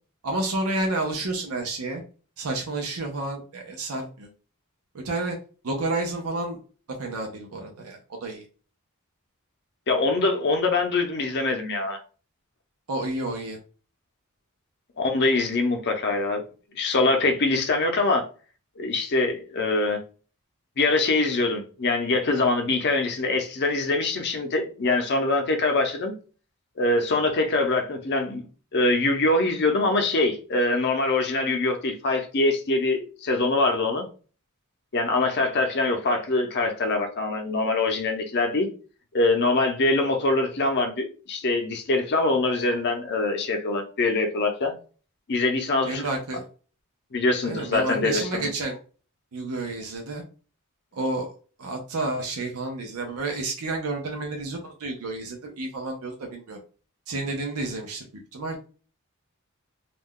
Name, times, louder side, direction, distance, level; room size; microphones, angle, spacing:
voice 1, 0.2-2.0 2.4-4.3 4.9-5.4 5.6-6.6 7.0-8.5 12.9-13.6 45.8-46.4 47.4-48.8 49.3-50.2 50.9-51.3 51.6-56.6 57.1-58.1 58.3-58.6, right 2 dB, 80° right, 0.6 m, -30 dB
voice 2, 9.9-12.0 15.0-16.4 16.7-18.3 18.8-20.0 20.8-26.1 26.8-28.4 28.7-34.1 34.9-38.7 39.1-44.7 45.3-46.1 47.1-48.5, left 2 dB, 50° left, 0.6 m, -24 dB
2.4 x 2.2 x 3.5 m
head